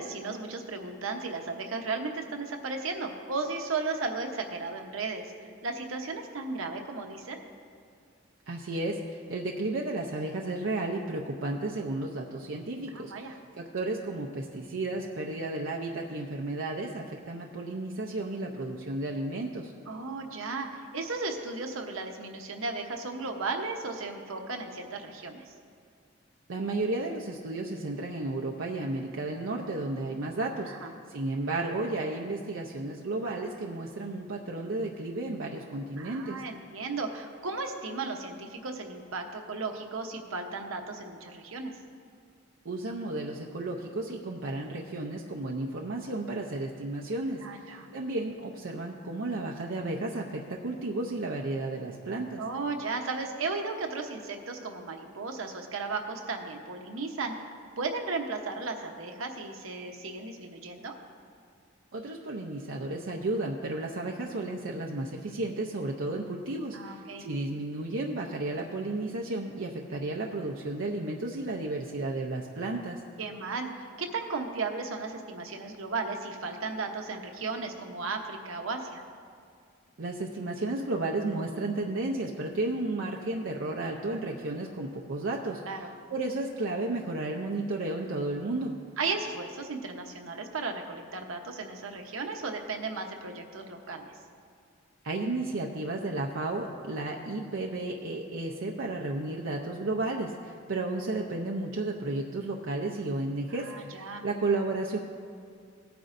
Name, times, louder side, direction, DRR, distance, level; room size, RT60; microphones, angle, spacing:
voice 1, 0.0-7.4 12.9-13.4 19.9-25.4 30.7-30.9 36.0-41.7 47.4-47.9 52.4-57.3 57.8-60.9 66.7-67.3 73.2-79.0 85.6-85.9 89.0-94.1 103.5-104.2, right 3 dB, 90° right, 3 dB, 1.0 m, -35 dB
voice 2, 8.5-19.7 26.5-30.7 31.1-36.4 42.6-52.4 61.9-73.0 80.0-85.6 86.1-88.7 95.0-105.0, right 2 dB, 70° right, 0 dB, 0.6 m, -33 dB
17.0 x 9.3 x 2.6 m, 2.3 s
head